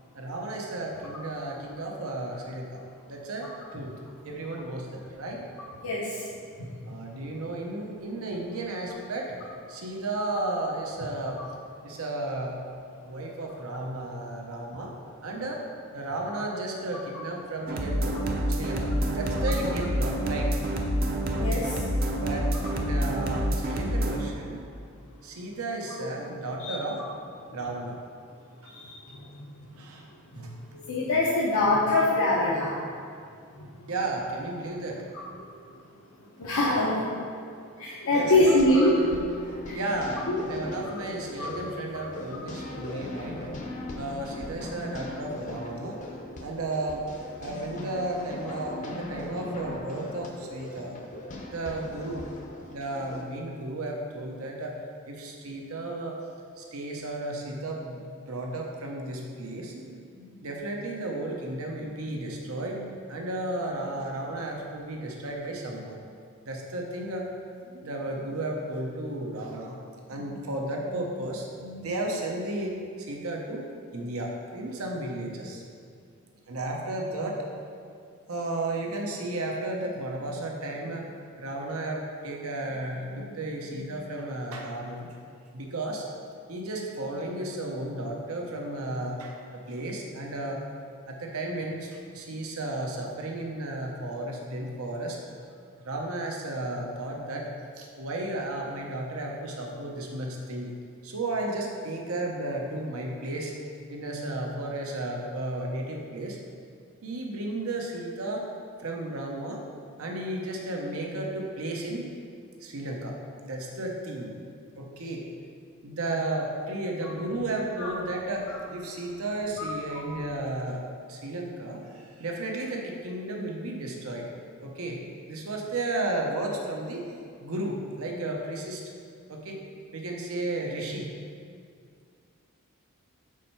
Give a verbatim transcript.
Ravana is the king, uh, king of uh, Sri Lanka. That's a truth. Everyone knows that, right? Yes. Uh, do you know in in the Indian aspect, Sita is a is a wife of Rama, Rama, and uh, Ravana just uh, kidnapped from Indian Sri Lanka. That's the Indian plot, right? Yes. But in the Sri Lankan version, Sita is a daughter of Ravana. Sita is the daughter of Ravana. Yeah, can you believe that? Wow, that yes. is new. Yeah, one of my Sri Lankan friends are told this story. Uh, Sita is the daughter of Ravana, and uh, when the time, uh, when the time of the birth of Sita, the guru, the main guru, have told that uh, if Sita stays or uh, Sita brought up from this place, definitely the whole kingdom will be destroyed, and uh, Ra- Ravana has to be destroyed by someone. That's the thing uh, the Guru have told to Ravana, and for that purpose, they have sent the Sita to India in some villages. And after that, uh, you can see after that Vanavasa time, uh, Ravana have take, uh, took the Sita from uh, Rama because he just following his own daughter from uh, a place, and uh, at the time when she she is uh, suffering in uh, forest, dense forest, Ravana has uh, thought that why uh, my daughter have to suffer this much thing, so I'll just take her uh, to my place in as uh, for his uh, uh, native place. He bring the Sita from Rama, and he just uh, make her to place in Sri Lanka. That's the thing. Okay. The pre- the Guru have told that uh, if Sita is uh, in uh, Sri Lanka, definitely the ki- kingdom will be destroyed. Okay, this was the words from the Guru, like a priest. Okay, we can say Rishi.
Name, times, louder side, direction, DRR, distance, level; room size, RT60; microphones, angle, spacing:
voice 1, 0.1-2.8 3.1-4.0 4.2-5.4 6.7-9.3 9.7-11.4 11.8-12.6 13.0-14.9 15.2-15.6 15.9-18.2 18.5-20.6 22.1-24.6 25.2-27.2 27.5-28.0 28.6-28.7 29.2-29.3 29.8-30.6 33.9-35.0 38.1-38.6 39.4-43.5 44.0-46.0 46.4-47.0 47.4-51.0 51.5-52.2 52.7-54.8 55.1-56.2 56.6-66.0 66.4-67.3 67.7-69.8 70.0-73.6 73.9-75.6 76.5-77.4 78.3-81.0 81.4-85.1 85.5-86.0 86.5-90.6 91.1-95.2 95.8-100.7 101.0-103.5 103.9-106.4 107.0-108.5 108.8-109.6 110.0-112.1 112.6-114.3 114.8-115.3 115.8-120.8 121.1-124.3 124.6-128.8 129.3-131.1, right 2 dB, 85° right, 0 dB, 0.9 m, -33 dB
voice 2, 5.8-6.2 21.2-21.8 26.6-26.7 28.7-29.2 30.8-32.8 33.6-33.7 36.4-37.3 37.8-39.1 39.5-39.8 40.3-40.4 41.4-41.5 117.8-117.9, left 1 dB, 90° left, -6 dB, 0.8 m, -24 dB
sound 1, 17.7-24.2, equal, 40° right, 0.6 m, -27 dB
sound 2, 38.1-53.2, left 1 dB, 35° left, 0.6 m, -39 dB
4.9 x 4.3 x 5.6 m, 2.3 s
head